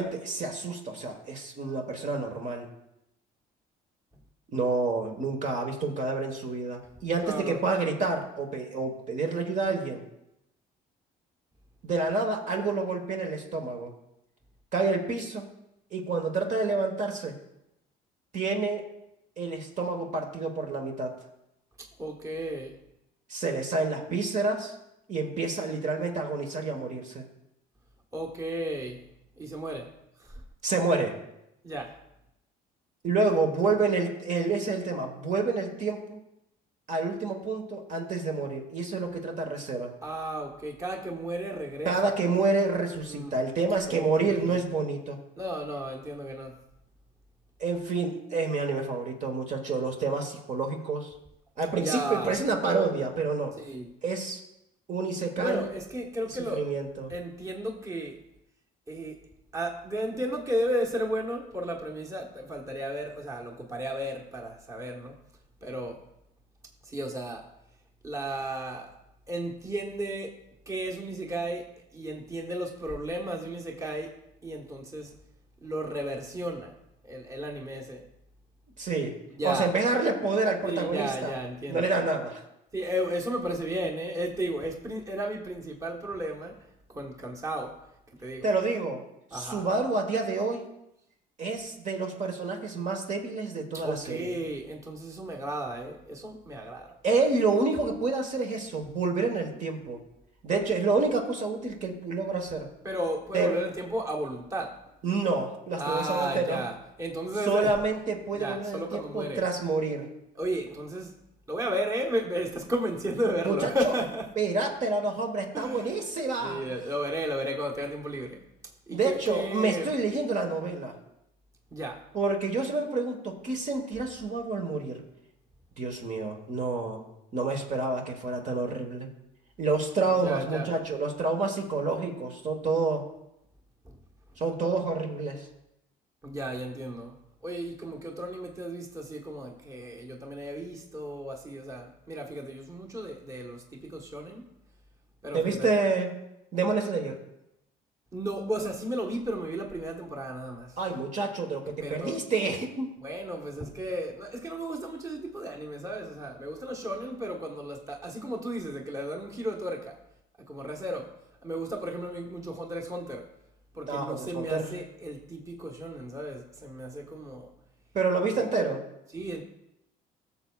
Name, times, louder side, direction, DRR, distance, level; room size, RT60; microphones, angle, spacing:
voice 1, 0.0-2.7 4.5-10.0 11.8-13.9 14.7-15.5 15.9-17.3 18.3-18.8 19.4-21.2 23.3-24.7 25.1-27.2 30.6-31.2 33.0-36.2 36.9-39.9 41.8-45.2 47.6-51.1 51.6-53.5 54.0-54.4 54.9-55.7 56.5-57.1 78.8-79.2 79.4-81.3 81.7-82.4 88.4-89.0 89.3-90.7 91.4-94.3 97.0-100.0 100.4-102.7 103.3-103.6 105.0-106.6 107.5-110.1 113.4-113.9 114.4-116.6 118.9-120.9 122.1-125.0 125.8-127.0 127.3-129.1 129.6-133.1 134.4-135.5 145.3-146.1 146.5-147.2 150.8-152.9 163.9-164.8 167.9-168.8, right 3 dB, 45° right, 3 dB, 1.4 m, -28 dB
voice 2, 7.2-7.6 21.8-22.8 28.1-29.1 29.4-29.9 30.2-30.4 31.6-32.0 40.0-42.1 43.0-43.3 43.9-44.5 45.4-46.6 51.8-52.4 53.6-53.9 55.4-56.7 57.1-58.2 58.9-59.2 59.5-65.2 65.6-66.0 66.8-67.5 68.0-68.9 69.3-70.4 70.7-74.2 74.4-75.1 75.6-76.7 77.0-78.0 79.4-79.7 80.6-82.0 82.7-87.8 88.2-88.5 89.3-89.7 93.7-96.9 102.8-104.8 105.8-107.8 108.3-109.4 110.4-111.1 111.5-114.3 115.5-116.0 116.4-118.5 118.9-119.9 121.7-122.1 130.1-130.7 133.8-134.0 136.2-137.1 137.4-144.5 145.2-145.8 148.1-150.8 151.8-152.2 153.0-160.0 160.4-161.1 161.4-163.3 163.7-167.5 169.1-169.4, right 1 dB, 20° right, 0 dB, 1.2 m, -34 dB
16.5 x 7.0 x 2.4 m, 0.85 s
cardioid pair, 110°, 17 cm